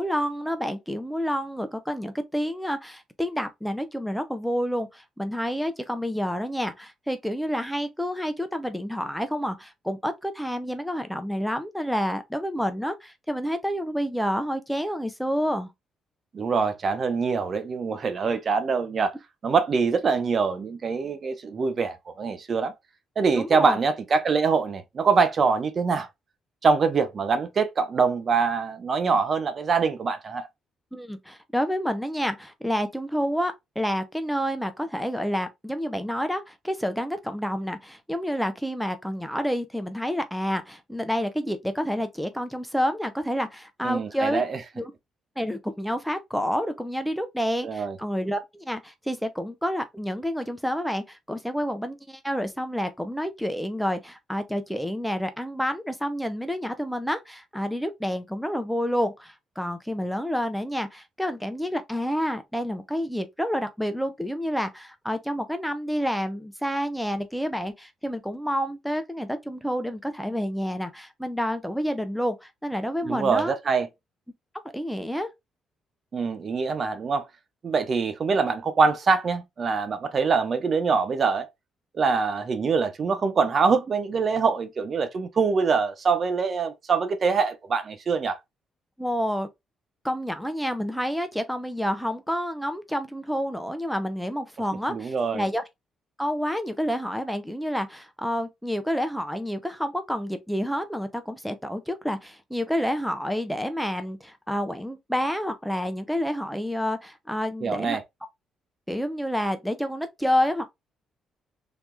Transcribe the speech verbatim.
múa lân đó bạn, kiểu, múa lân rồi có có những cái tiếng, ơ, tiếng đập nè, nói chung là rất là vui luôn. Mình thấy á trẻ con bây giờ đó nha, thì, kiểu như là, hay cứ hay chú tâm vào điện thoại không à, cũng ít có tham gia mấy cái hoạt động này lắm, nên là đối với mình á, thì mình thấy tới chung bây giờ hơi chán hơn ngày xưa. Đúng rồi, chán hơn nhiều đấy, chứ không phải là hơi chán đâu nhỉ? Nó mất đi rất là nhiều những cái cái sự vui vẻ của cái ngày xưa lắm. Thế thì Đúng theo rồi. bạn nhá, thì các cái lễ hội này nó có vai trò như thế nào trong cái việc mà gắn kết cộng đồng và nói nhỏ hơn là cái gia đình của bạn chẳng hạn? Ừm, đối với mình á nha, là Trung thu á, là cái nơi mà có thể, gọi là, giống như bạn nói đó, cái sự gắn kết cộng đồng nè. Giống như là khi mà còn nhỏ đi thì mình thấy là, à, n đây là cái dịp để có thể là trẻ con trong xóm nè, có thể là, ờ, Ừm, chơi hay với đấy. này rồi cùng nhau phá cổ, rồi cùng nhau đi rước đèn. Rồi, Còn người lớn á nha, thì sẽ cũng có là những cái người trong xóm á bạn, cũng sẽ quây quần bên nhau, rồi xong là cũng nói chuyện, rồi, ờ, trò chuyện nè, rồi ăn bánh, rồi xong nhìn mấy đứa nhỏ tụi mình á, à, đi rước đèn cũng rất là vui luôn. Còn khi mà lớn lên nữa nha, cái mình cảm giác là, à, đây là một cái dịp rất là đặc biệt luôn, kiểu, giống như là, ờ, trong một cái năm đi làm xa nhà này kia á bạn, thì mình cũng mong tới cái ngày Tết Trung thu để mình có thể về nhà nè, mình đoàn tụ với gia đình luôn, nên là đối với đúng mình rồi, á, rất hay. rất là ý nghĩa. Ừm, ý nghĩa mà, đúng không? Vậy thì không biết là bạn có quan sát nhé là bạn có thấy là mấy cái đứa nhỏ bây giờ ấy, là hình như là chúng nó không còn háo hức với những cái lễ hội, kiểu như là, Trung thu bây giờ so với lễ so với cái thế hệ của bạn ngày xưa nhỉ? Ồ, công nhận á nha, mình thấy á, trẻ con bây giờ hổng có ngóng trông Trung thu nữa, nhưng mà mình nghĩ một phần á, Đúng là rồi, do có quá nhiều cái lễ hội á bạn, kiểu như là, ờ, nhiều cái lễ hội, nhiều cái hông có còn dịp gì hết mà người ta cũng sẽ tổ chức là nhiều cái lễ hội để mà, ờ, quảng bá hoặc là những cái lễ hội, ờ, ờ, hiểu để mà, này. kiểu, giống như là, để cho con nít chơi á, hoặc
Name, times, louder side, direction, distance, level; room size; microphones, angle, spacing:
voice 1, 0.0-15.7 23.3-23.8 30.9-44.5 44.7-44.9 45.4-73.6 74.7-75.3 89.0-89.5 90.0-95.6 96.2-108.0 108.9-110.7, equal, ahead, 0.6 m, -29 dB
voice 2, 16.3-19.1 19.4-22.7 23.2-26.1 26.6-30.5 43.8-44.6 47.6-47.9 73.0-73.9 76.1-77.3 77.6-81.5 82.0-88.4 94.9-95.4 107.6-108.0, right 5 dB, 45° right, 0.7 m, -24 dB
3.3 x 3.0 x 2.2 m
cardioid pair, 90°, 0 cm